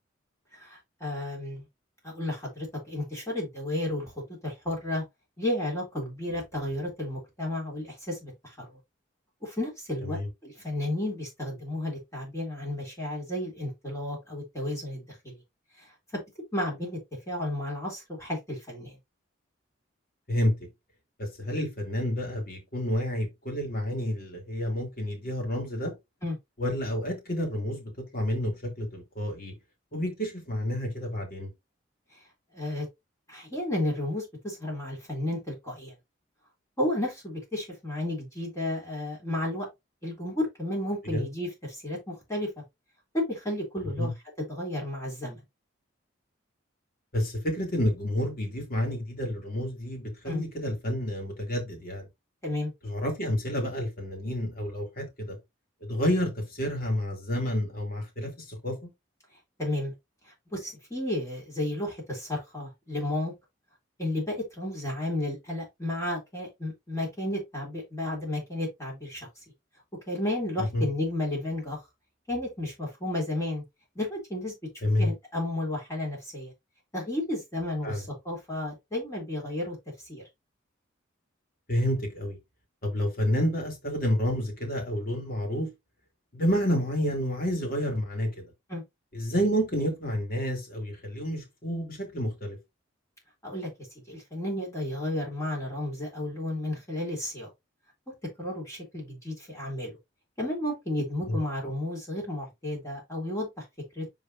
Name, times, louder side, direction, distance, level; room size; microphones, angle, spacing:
voice 1, 0.5-1.6 2.0-4.1 4.4-5.0 5.4-8.6 9.4-10.2 10.4-15.3 15.8-16.2 16.5-17.0 17.3-19.0 26.2-26.3 32.5-32.9 33.3-35.9 36.8-39.7 40.0-42.5 43.1-44.1 44.4-45.4 50.2-50.4 52.4-52.7 59.6-59.9 60.3-63.3 64.0-69.3 70.1-71.8 72.3-73.6 73.9-74.5 75.0-76.5 76.9-79.8 80.0-80.2 88.7-88.8 93.4-93.7 94.1-97.5 98.4-100.0 100.4-103.6 103.9-104.0, left 1 dB, 15° left, 3.3 m, -32 dB
voice 2, 20.3-20.6 21.2-25.9 26.6-29.6 29.9-31.5 41.1-41.2 44.0-44.1 47.1-52.1 52.8-55.4 55.8-58.9 70.6-70.9 74.8-75.1 77.8-78.0 81.7-82.4 82.8-85.7 86.3-88.5 89.1-92.6 101.3-101.4, equal, 45° left, 2.8 m, -29 dB
9.9 x 3.9 x 2.7 m
head